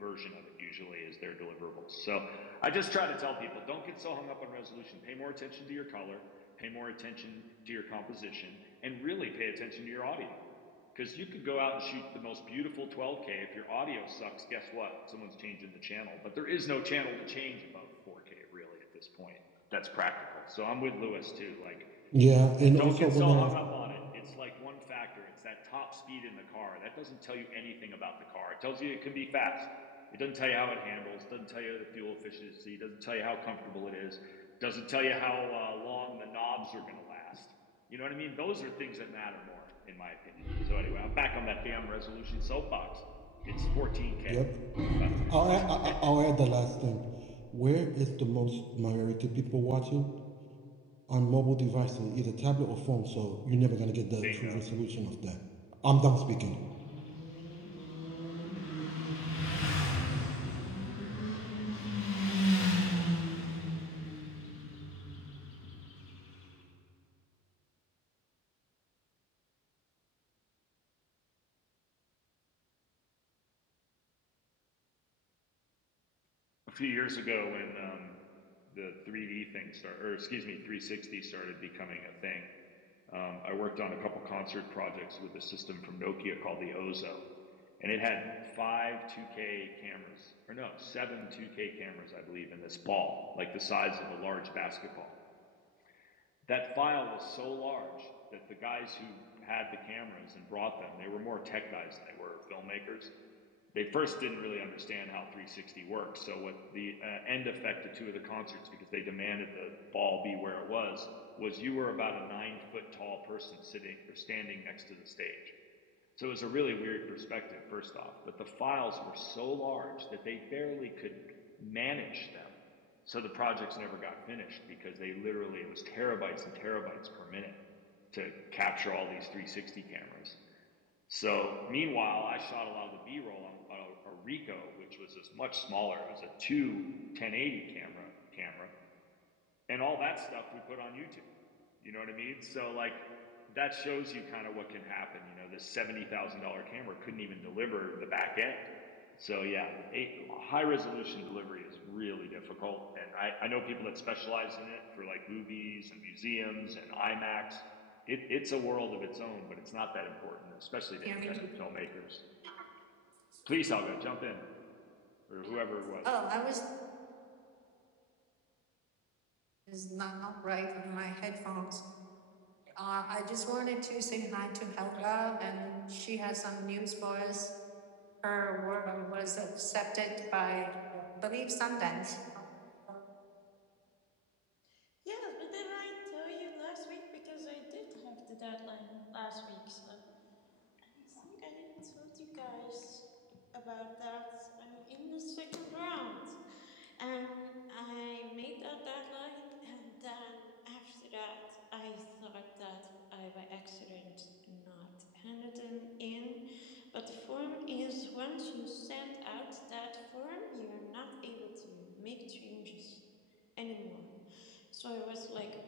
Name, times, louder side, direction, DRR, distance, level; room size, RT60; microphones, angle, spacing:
voice 1, 0.0-6.2 6.6-10.4 11.0-18.8 19.2-19.4 19.7-21.8 22.8-29.7 30.1-37.5 37.9-43.0 43.5-44.4 45.0-46.1 54.2-54.6 76.7-78.1 78.7-82.5 83.1-87.2 87.8-88.3 88.5-95.1 95.9-96.1 96.5-103.1 103.7-108.6 108.9-111.1 111.4-115.4 116.2-121.2 121.6-122.5 123.1-127.5 128.1-130.3 131.1-136.8 137.1-138.7 139.7-141.2 141.8-148.6 149.2-157.6 158.1-162.2 163.5-164.4 165.3-166.1, left 5 dB, 30° left, 9 dB, 0.6 m, -39 dB
voice 2, 22.1-23.5 44.3-44.5 44.9-45.0 45.3-47.0 47.5-50.1 51.1-55.4 55.8-56.6, right 4 dB, 25° right, 8 dB, 0.4 m, -28 dB
short growls, 40.4-42.8 43.4-46.5 46.9-47.4, equal, ahead, 1.8 m, -35 dB
Motorcycle, 56.7-66.4, left 1 dB, 45° left, 1.8 m, -35 dB
voice 3, 161.0-161.5 162.4-162.7 163.3-163.4 165.4-165.6 166.0-166.6 169.7-171.8 172.8-177.5 178.2-182.5 182.9-183.0, right 6 dB, 70° right, 7 dB, 1.0 m, -37 dB
voice 4, 184.7-190.2 190.5-201.4 201.7-202.8 203.1-213.0 213.6-215.6, left 4 dB, 70° left, 5 dB, 1.2 m, -47 dB
15.0 x 5.6 x 4.1 m, 2.6 s
cardioid pair, 125°, 29 cm